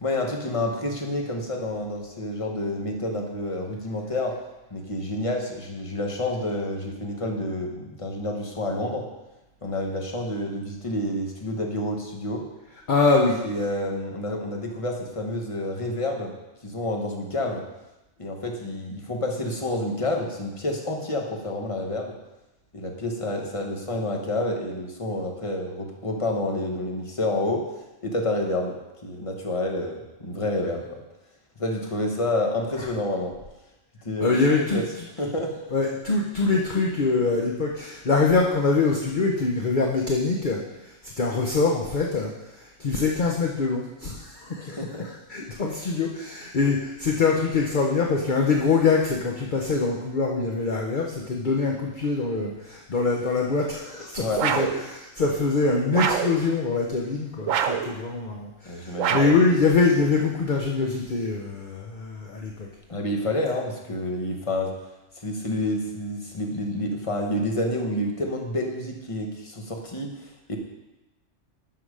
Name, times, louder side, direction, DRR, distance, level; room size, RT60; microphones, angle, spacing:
voice 1, 0.0-4.4 4.7-9.1 9.6-12.5 13.4-16.4 16.6-17.6 18.2-22.2 22.7-27.7 28.0-31.0 31.6-33.4 34.0-34.8 35.2-35.6 44.6-45.0 54.2-54.7 58.6-59.2 62.9-64.7 65.2-70.6, left 1 dB, 25° left, 2 dB, 1.3 m, -29 dB
voice 2, 12.9-13.4 32.8-32.9 34.2-35.0 35.7-62.7, left 4 dB, 45° left, 0 dB, 1.0 m, -24 dB
sound 1, 54.4-54.8 55.9-56.4 57.5-57.9 59.0-59.5, right 8 dB, 85° right, 1.1 m, -25 dB
11.5 x 5.9 x 4.9 m, 1.0 s
omnidirectional pair, 1.3 m